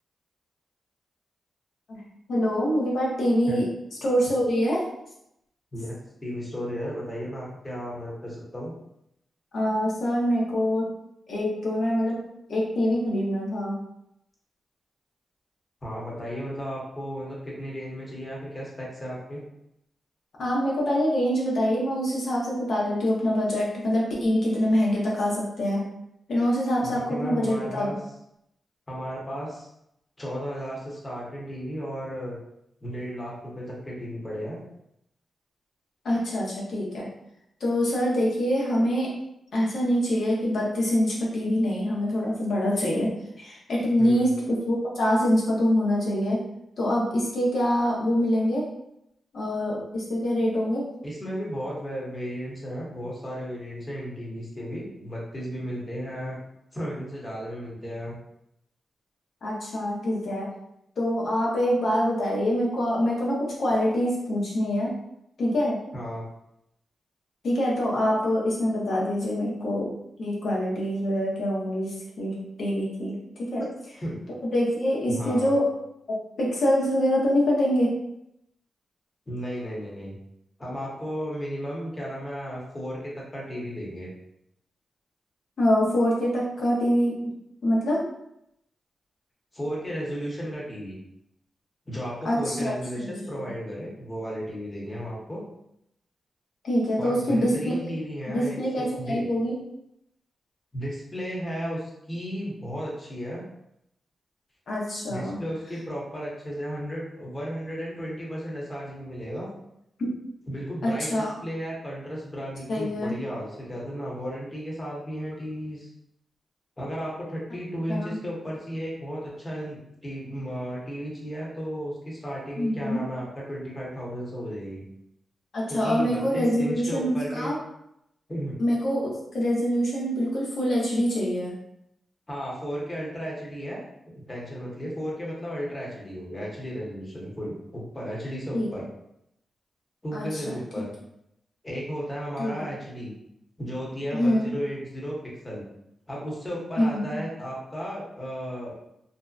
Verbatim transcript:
Hello, मेरी बात TV है। स्टोर से हो रही है। यस, टीवी स्टोर है। बताइए, मैं आपको क्या मदद कर सकता हूँ। आ, सर मेरे को एक तो ना मतलब एक टीवी खरीदना था। हाँ बताइए, मतलब आपको मतलब कितनी रेंज में चाहिए या फिर क्या स्पेक्स है आपके। आप मेरे को पहले रेंज बताइए, मैं उस हिसाब से बता देती हूँ अपना बजट, मतलब टीवी कितने महंगे तक आ सकते हैं। फिर मैं उस हिसाब से आपको देखिए अपना मैम, बजट हमारे बता पास दूँ। हमारे पास चौदह हजार से स्टार्ट है टीवी, और डेढ़ लाख रुपए तक के टीवी पड़े हैं। अच्छा अच्छा, ठीक है। तो सर देखिए, हमें ऐसा नहीं चाहिए कि बत्तीस इंच का टीवी, नहीं, हमें थोड़ा सा बड़ा चाहिए। हम्म। एटलीस्ट कुछ वो पचास इंच का तो होना चाहिए। तो अब इसके क्या वो मिलेंगे, और इसके क्या रेट होंगे। इसमें भी बहुत वे, वेरिएंट्स हैं, बहुत सारे वेरिएंट्स हैं इन टीवीज के भी। बत्तीस भी मिलते हैं, इनसे ज्यादा भी मिलते हैं। अच्छा ठीक है। तो आप एक बात बताइए मेरे को मेरे को ना कुछ क्वालिटीज पूछनी है। ठीक है। हाँ। ठीक है, तो आप इसमें बता दीजिए मेरे को कि क्वालिटीज वगैरह क्या होंगी इसकी टीवी की। ठीक है। तो देखिए इसके हाँ। जो पिक्सल्स वगैरह तो नहीं कटेंगे। नहीं नहीं नहीं नहीं, हम आपको मिनिमम क्या नाम है फोर के तक का टीवी देंगे। फोर के तक का टीवी मतलब। फोर के रेजोल्यूशन का टीवी, जो आपको फोर के अच्छा अच्छा रेजोल्यूशन अच्छा। प्रोवाइड करे, वो वाले टीवी देंगे हम आपको। ठीक है, तो और उसकी डिस्प्ले बेहतरीन टीवी है डिस्प्ले इससे कैसे डि, टाइप होगी। डिस्प्ले है उसकी बहुत अच्छी है। अच्छा। डिस्प्ले उसकी प्रॉपर अच्छे से hundred one hundred and twenty percent S R G B मिलेगा। बिल्कुल ब्राइट अच्छा। डिस्प्ले है, कंट्रास्ट बरा बिल्कुल सही है। बढ़िया, जिसे कहते हैं ना, वारंटी के साथ भी हैं टीवी। अगर आपको थर्टी टू अच्छा। इंचेस के ऊपर चाहिए, एक बहुत अच्छा टीवी चाहिए, तो उसकी स्टार्टिंग ही क्या हम्म। नाम है आपका ट्वेंटी फाइव थाउजेंड से हो जाएगी। अच्छा, और क्योंकि मेरे को बत्तीस इंच के रेजोल्यूशन ऊपर के उसका मेरे को उस रेजोल्यूशन बिल्कुल फुल एच डी चाहिए। हाँ, फोर के अल्ट्रा एच डी है। टेंशन मत लिए, फोर के मतलब अल्ट्रा एच डी हो गया, एच डी रेजोल्यूशन फुल ऊपर, एच डी से ठीक। ऊपर, टू के से भी अच्छा ऊपर। ठीक। एक होता है हमारा ठीक है। एच डी, जो होती है वन हम्म। Zero eight zero pixel. अब उससे ऊपर आता हम्म। है आपका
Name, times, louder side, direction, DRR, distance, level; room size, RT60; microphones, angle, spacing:
voice 1, 2.3-3.6 4.0-4.8 9.5-10.9 11.3-12.2 12.5-13.7 20.4-25.8 26.3-27.9 36.0-37.1 37.6-39.1 39.5-43.1 43.4-46.4 46.8-48.6 49.3-50.8 59.4-60.5 61.0-64.9 65.4-65.8 67.4-69.9 70.2-72.3 72.6-73.6 74.4-75.6 76.1-77.9 85.6-87.1 87.6-88.0 92.2-92.7 96.6-97.7 98.3-99.6 104.7-105.4 110.0-110.1 110.8-111.3 112.7-113.1 117.9-118.2 122.6-123.0 125.5-127.6 128.6-129.1 129.3-131.5 138.5-138.7 140.1-140.4 142.4-142.5 144.1-144.5 146.8-147.2, equal, 70° left, -4 dB, 0.9 m, -25 dB
voice 2, 5.7-8.7 15.8-19.4 26.8-28.0 28.9-29.7 30.2-32.4 32.8-34.6 44.0-44.3 51.0-56.4 56.7-58.2 65.9-66.2 73.6-73.7 74.0-74.2 75.1-75.5 79.3-80.1 80.6-84.1 89.5-91.0 91.9-95.4 97.0-99.3 100.7-103.4 105.1-109.5 110.5-115.9 116.8-124.8 125.7-127.5 128.3-128.6 132.3-133.8 134.2-138.9 140.0-140.9 141.6-143.1 143.6-145.6 146.1-148.7, equal, 25° left, -4 dB, 1.0 m, -34 dB
2.6 x 2.1 x 2.4 m, 0.81 s
cardioid pair, 50°, 0 cm